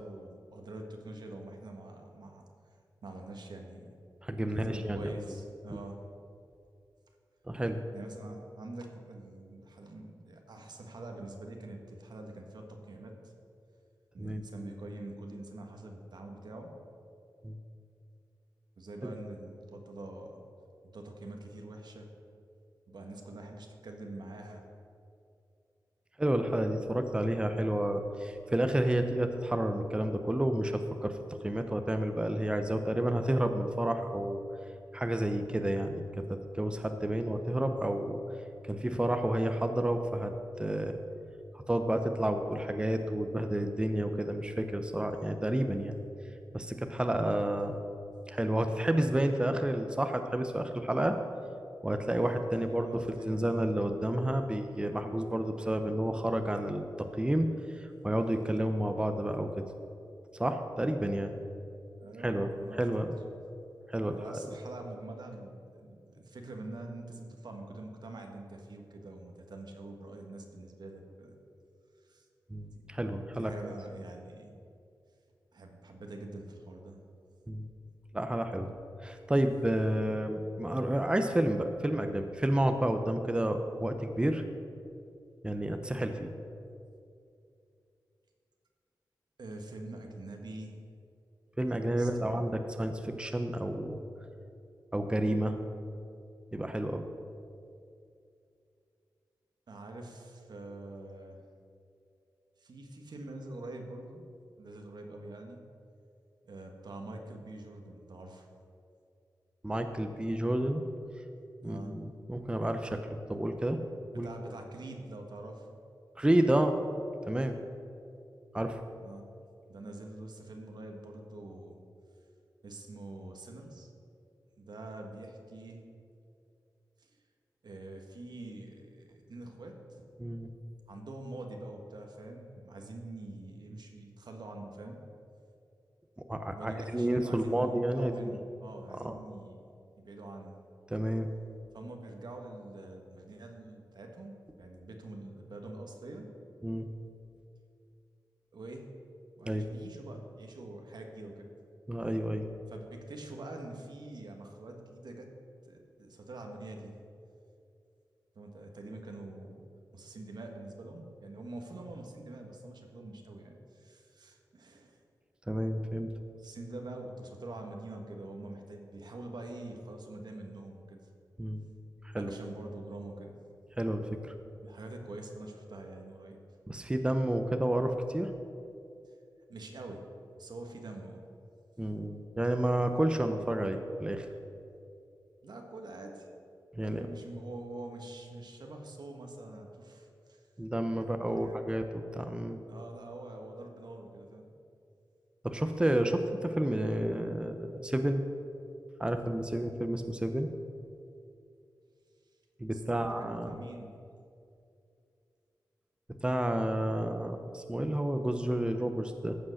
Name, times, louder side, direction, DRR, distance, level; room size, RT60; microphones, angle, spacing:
voice 1, 0.0-2.4 3.0-3.9 4.5-6.0 7.9-13.1 14.1-16.7 18.8-20.4 20.9-22.1 22.9-24.7 52.5-53.0 53.3-53.7 62.0-62.8 64.1-71.3 72.0-72.2 72.7-72.9 73.3-74.6 75.5-77.0 89.4-90.7 92.0-92.4 99.7-101.4 102.6-104.2 104.6-105.6 106.4-108.5 111.6-112.0 114.1-115.7 119.0-119.2 119.7-121.8 122.6-123.9 124.6-125.8 127.0-127.1 127.6-130.0 130.9-135.0 136.6-139.6 140.0-140.6 141.7-146.3 148.5-148.9 149.4-151.5 152.7-155.3 155.6-156.9 158.3-159.7 159.9-165.0 166.4-171.0 172.1-173.4 174.6-176.4 179.5-180.1 180.4-181.2 185.4-186.3 186.8-190.4 191.0-191.6 192.7-194.5 202.7-203.9 206.8-206.9, right 2 dB, 70° right, 3 dB, 1.4 m, -45 dB
voice 2, 4.2-5.2 5.7-5.8 7.5-7.9 14.2-14.4 17.4-17.6 19.0-19.1 26.2-31.2 31.4-34.4 34.9-38.2 38.6-41.0 41.7-46.0 46.5-47.8 48.3-51.2 51.8-59.6 60.4-61.4 62.2-63.2 63.9-64.4 72.5-73.7 77.5-77.7 78.1-78.7 79.0-84.4 85.4-86.3 91.6-94.0 94.9-95.6 96.5-97.1 109.6-110.8 111.6-113.8 114.2-114.3 116.2-116.7 117.3-117.6 118.5-118.8 130.2-130.5 136.3-138.3 139.0-139.2 140.9-141.3 146.6-146.9 149.5-149.6 151.9-152.5 165.5-166.1 171.4-171.7 172.0-172.4 173.8-174.3 176.7-178.3 181.8-184.3 186.7-187.0 190.6-192.6 195.4-198.2 199.0-200.5 202.6-203.5 206.2-209.4, right 1 dB, 15° right, 6 dB, 0.7 m, -30 dB
14.5 x 5.3 x 6.4 m, 2.5 s
wide cardioid pair, 75°, 8 cm